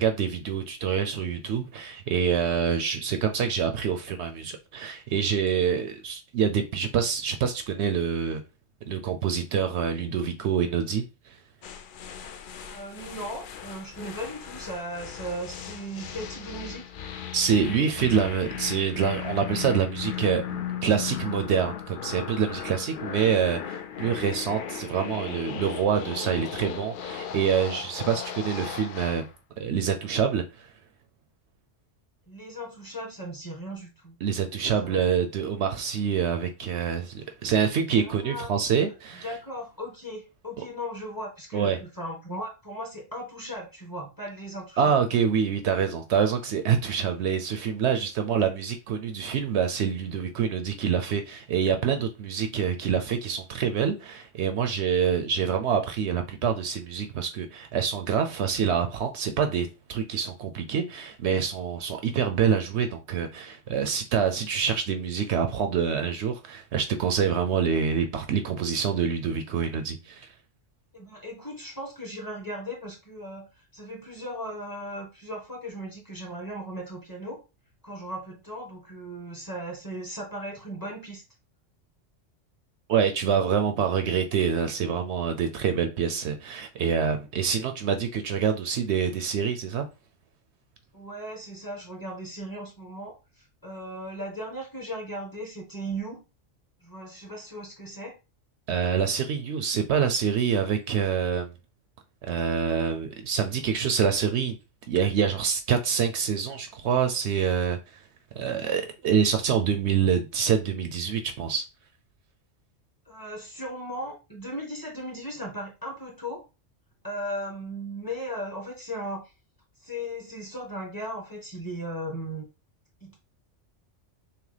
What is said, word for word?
regarde des vidéos tutoriels sur YouTube et euh, je- c'est comme ça que j'ai appris au fur et à mesure. Et j'ai, il y a des, je sais pas, si- je sais pas si tu connais le le compositeur euh, Ludovico Einaudi. Euh, non, non, je connais pas du tout. Ça, ça, c'est quel type de musique? C'est lui il fait de la, c'est de la, on appelle ça de la musique euh, classique moderne, comme c'est un peu de la musique classique mais euh, plus récente. C'est vraiment le, le roi de ça. Il est très bon. Et euh, je sais pas si tu connais le film euh, Les Intouchables. Les Intouchables, ça me dit rien du tout. Les Intouchables euh, de Omar Sy euh, avec. euh, c'est un film qui est connu Ah, français. d'accord, ok, ok, Oh, non, je vois, parce que, ouais. enfin, pour moi, pour moi, c'est intouchable, tu vois, pas les Ah intouchables. ok oui oui t'as raison t'as raison que c'est Intouchable. Et ce film-là justement la musique connue du film bah, c'est Ludovico Einaudi qui l'a fait. Et il y a plein d'autres musiques euh, qu'il a fait qui sont très belles. Et moi j'ai j'ai vraiment appris la plupart de ces musiques parce que elles sont grave faciles à apprendre. C'est pas des trucs qui sont compliqués mais elles sont sont hyper belles à jouer. Donc euh, euh, si t'as si tu cherches des musiques à apprendre euh, un jour là, je te conseille vraiment les les, part- les compositions de Ludovico Einaudi. Eh ben, écoute, je pense que j'irai regarder parce que euh, ça fait plusieurs, euh, plusieurs fois que je me dis que j'aimerais bien me remettre au piano quand j'aurai un peu de temps, donc euh, ça, c'est- ça paraît être une bonne piste. Ouais, tu vas vraiment pas regretter. Là. C'est vraiment euh, des très belles pièces. Et, euh, et sinon, tu m'as dit que tu regardes aussi des, des séries, c'est ça? Ouais, c'est ça, je regarde des séries en ce moment. Euh, la dernière que j'ai regardée, c'était You. Je vois, je sais pas si tu vois ce que c'est. Euh, la série You, c'est pas la série avec... Euh, euh, ça me dit quelque chose, c'est la série... Il y a, il y a genre quatre cinq saisons, je crois. C'est, euh, euh, elle est sortie en deux mille dix-sept deux mille dix-huit, je pense. Euh, sûrement, deux mille dix-sept deux mille dix-huit, ça me paraît un peu tôt. Euh, mais euh, en fait, c'est un, c'est, c'est l'histoire d'un gars, en fait, il est, euh,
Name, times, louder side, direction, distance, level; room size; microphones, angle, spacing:
voice 1, 0.0-8.4 8.9-11.0 17.3-29.3 29.6-30.7 34.2-39.3 41.5-41.8 44.8-70.3 82.9-89.9 98.7-101.5 102.2-104.6 104.9-107.8 108.4-111.6, right 7 dB, 70° right, 0.8 m, -26 dB
sound 1, 11.6-29.3, left 9 dB, 60° left, 0.5 m, -37 dB
voice 2, 12.6-16.8 32.3-34.2 34.8-35.1 38.0-38.5 39.2-45.0 70.9-77.4 77.8-81.2 90.9-96.2 96.8-98.2 113.1-116.5 117.0-119.3 119.8-122.5 123.0-123.1, equal, 20° left, 1.2 m, -37 dB
5.8 x 2.2 x 3.3 m
omnidirectional pair, 1.2 m